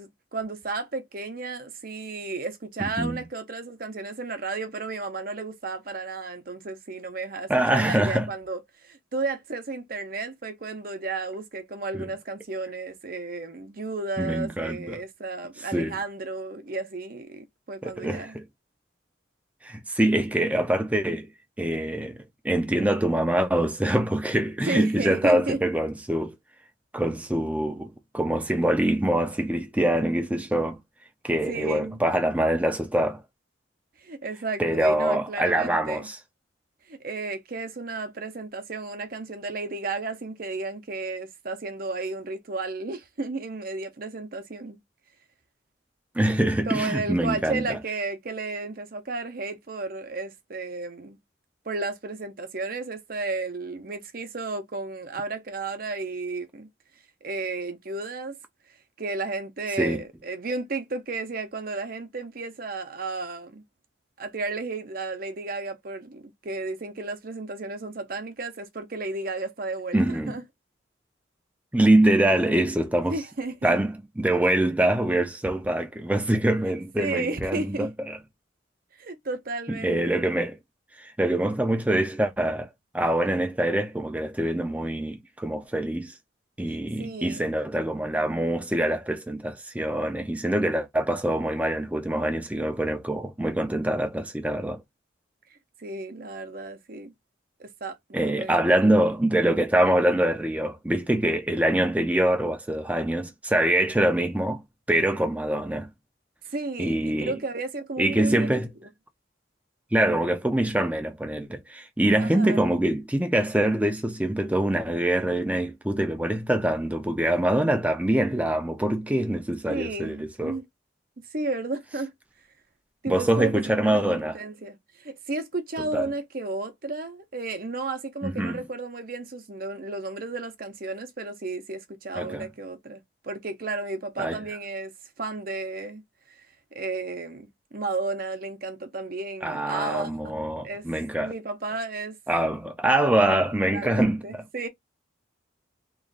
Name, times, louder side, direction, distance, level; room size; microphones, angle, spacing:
voice 1, 0.0-18.4 24.6-25.6 31.5-32.0 34.0-36.1 36.9-44.8 46.7-51.2 51.7-56.7 57.2-58.4 59.0-63.6 64.2-70.4 73.1-73.8 76.6-77.9 79.0-80.2 86.7-87.5 95.8-97.1 97.6-98.8 106.5-108.6 112.2-112.6 119.7-120.6 121.3-122.1 123.0-134.9 135.2-136.0 136.3-136.4 136.7-140.9 141.2-142.2 142.4-142.5 143.7-144.7, right 3 dB, 50° right, 0.7 m, -33 dB
voice 2, 2.8-3.2 7.5-8.3 14.2-15.0 15.7-16.0 17.8-18.4 19.6-21.3 21.6-22.2 22.4-26.3 26.9-30.8 31.2-33.2 34.6-36.2 46.1-47.8 59.8-60.0 69.9-70.4 71.7-73.2 73.6-78.2 79.7-80.5 81.0-82.7 82.9-86.1 86.6-94.8 98.1-104.6 104.9-105.9 106.8-107.4 108.0-108.7 109.9-120.6 123.1-124.3 125.9-126.1 128.2-128.6 132.2-132.5 134.2-134.4 139.4-141.3 142.3-144.4, right 1 dB, 5° right, 0.5 m, -24 dB
3.0 x 2.5 x 3.8 m
head